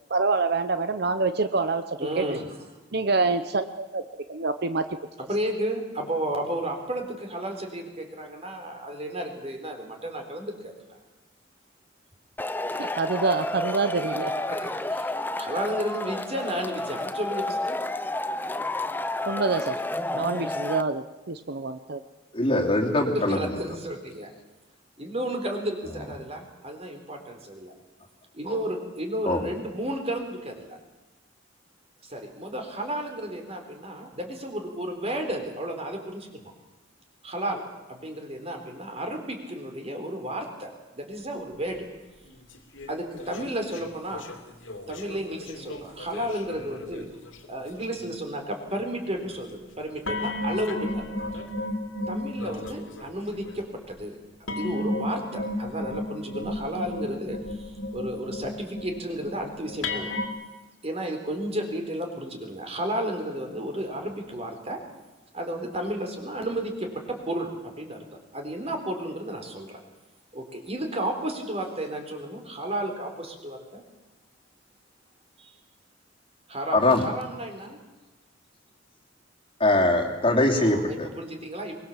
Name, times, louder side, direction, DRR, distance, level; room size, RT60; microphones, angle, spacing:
voice 1, 0.1-2.4 2.9-4.0 4.3-4.8 12.8-14.3 19.3-19.8 20.1-22.0, right 3 dB, 55° right, 10 dB, 0.9 m, -26 dB
voice 2, 2.0-2.5 5.2-10.7 14.1-14.2 14.5-15.1 15.4-17.8 22.9-24.3 25.0-27.7 28.3-30.8 32.1-36.5 37.2-37.6 37.9-41.9 42.9-44.3 44.9-47.0 47.5-51.1 52.1-54.2 54.6-57.4 57.9-60.2 60.8-64.8 65.3-67.5 67.8-68.0 68.3-69.7 70.3-73.8 76.5-77.8 80.5-81.8, right 1 dB, 30° right, 4 dB, 3.8 m, -32 dB
Male speech man speaking / Shout / Clapping, 12.4-20.8, left 2 dB, 10° left, 0.7 m, -31 dB
voice 3, 22.3-23.5 29.3-29.4 76.7-77.0 79.6-81.1, left 2 dB, 30° left, 1 dB, 2.9 m, -22 dB
sound 1, 42.3-47.5 47.8-48.1 48.7-49.3 50.1-53.6 54.5-60.3, left 1 dB, 90° left, 2.8 m, -34 dB
23.0 x 21.0 x 7.4 m, 1.1 s
head